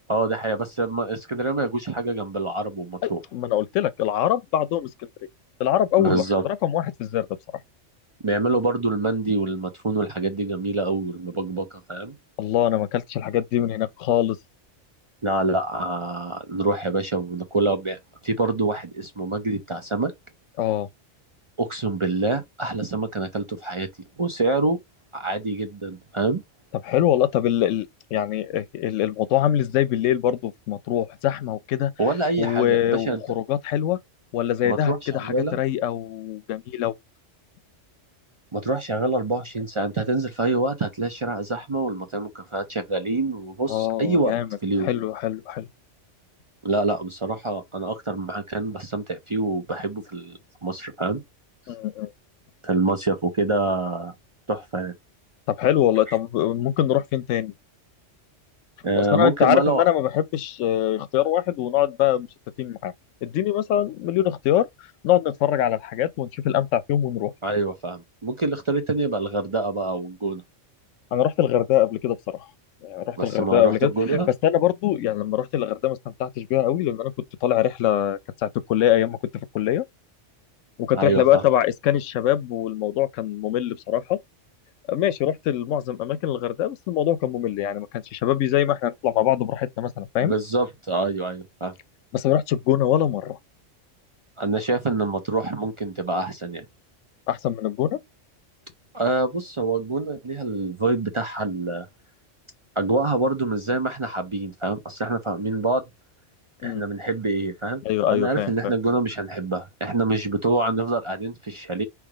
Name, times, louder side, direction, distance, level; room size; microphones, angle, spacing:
voice 1, 0.1-3.2 6.0-6.4 8.2-12.2 15.2-18.0 18.2-20.1 21.6-23.9 24.2-24.8 25.1-26.4 32.0-33.2 34.6-35.6 38.5-44.3 44.6-44.9 46.6-51.2 52.6-54.1 54.5-54.9 56.1-56.2 58.8-59.8 67.4-70.4 73.2-74.3 80.9-81.4 90.2-91.7 94.4-96.7 98.9-101.9 102.8-105.8 106.6-107.8 108.1-111.9, right 2 dB, 35° right, 0.5 m, -25 dB
voice 2, 3.0-4.9 5.6-7.3 12.4-14.4 20.6-20.9 26.8-31.9 32.4-34.0 34.3-36.9 43.7-44.5 44.8-45.7 51.7-52.1 55.5-57.5 58.9-62.3 62.6-62.9 63.2-64.7 65.0-67.3 71.1-72.5 72.8-77.1 77.4-79.2 79.5-79.8 80.8-84.2 84.9-90.3 92.1-93.4 97.3-98.0 106.6-106.8 107.8-108.7, left 11 dB, 90° left, 0.9 m, -23 dB
3.4 x 3.2 x 4.8 m
omnidirectional pair, 1.3 m